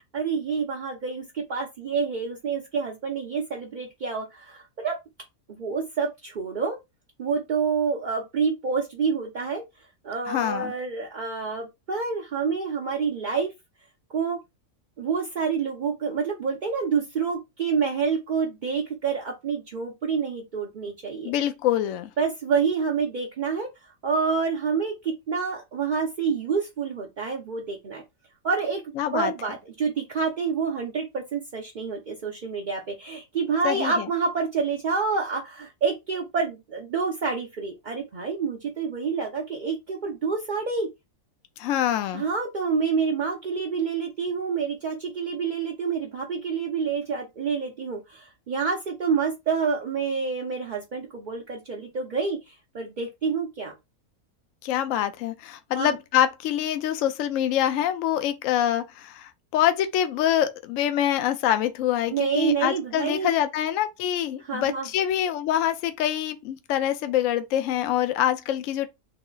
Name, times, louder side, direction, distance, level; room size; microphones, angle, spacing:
voice 1, 0.1-5.0 5.5-6.8 7.2-9.6 10.0-13.5 14.1-14.4 15.0-21.3 22.2-23.7 24.0-28.0 28.4-28.8 29.1-40.9 42.1-53.8 55.7-55.9 62.1-63.3 64.4-64.9, right 5 dB, 55° right, 0.5 m, -28 dB
voice 2, 10.3-10.7 21.2-22.1 29.0-29.3 33.6-34.1 41.6-42.2 54.6-68.9, left 11 dB, 70° left, 0.8 m, -25 dB
3.8 x 2.0 x 3.8 m
omnidirectional pair, 1.6 m